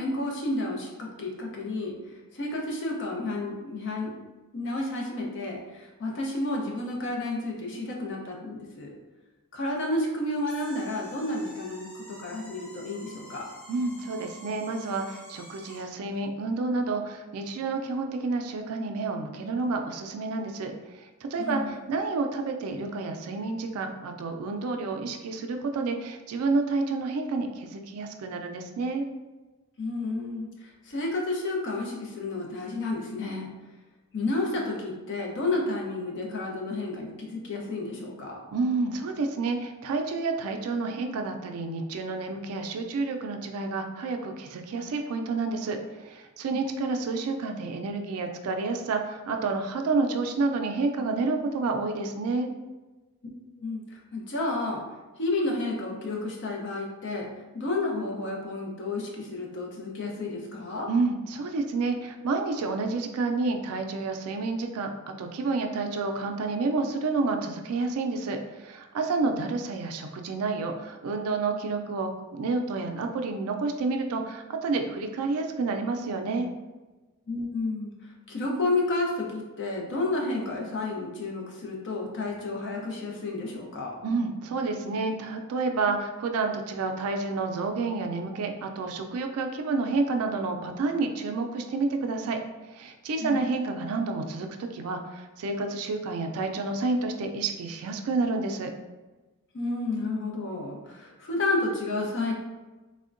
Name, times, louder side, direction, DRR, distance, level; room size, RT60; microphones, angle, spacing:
voice 1, 0.0-1.9 2.3-4.1 4.5-8.9 9.5-13.5 21.4-21.8 29.8-30.5 30.9-33.5 34.1-38.4 53.6-54.8 55.2-57.3 57.5-60.9 77.3-77.9 78.3-84.0 93.2-93.4 99.5-102.3, left 2 dB, 55° left, -1 dB, 0.6 m, -31 dB
sound 1, 10.5-16.0, equal, 5° left, 0.4 m, -48 dB
voice 2, 13.7-29.0 38.5-52.5 60.9-76.5 84.0-92.4 92.7-98.7, right 3 dB, 70° right, 5 dB, 0.3 m, -29 dB
3.5 x 2.1 x 2.4 m, 1.2 s
head